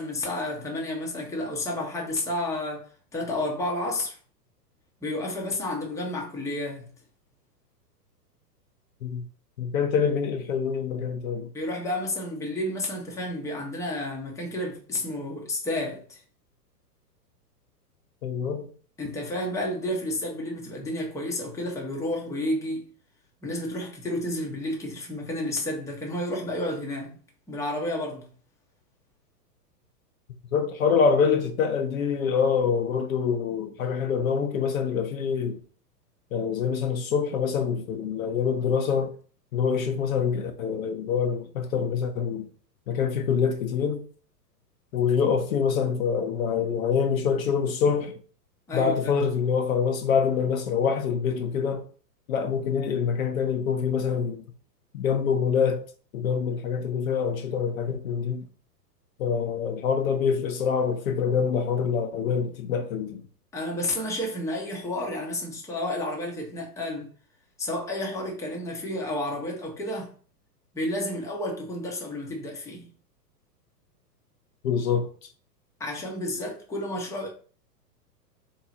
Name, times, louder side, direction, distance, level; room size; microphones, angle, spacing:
voice 1, 0.0-2.9 3.1-4.2 5.0-6.9 11.5-16.2 19.0-22.8 23.4-27.2 27.5-28.3 48.7-49.1 63.5-67.1 67.6-70.1 70.7-72.9 75.8-77.3, left 1 dB, 5° left, 0.9 m, -31 dB
voice 2, 9.6-11.5 18.2-18.7 30.5-35.6 36.3-39.1 39.5-42.5 42.9-44.0 44.9-48.2 48.7-51.8 52.3-54.4 54.9-55.8 56.1-58.4 59.2-63.2 74.6-75.1, left 6 dB, 55° left, 0.8 m, -25 dB
3.7 x 2.8 x 4.2 m
figure-of-eight pair, 110°, 49 cm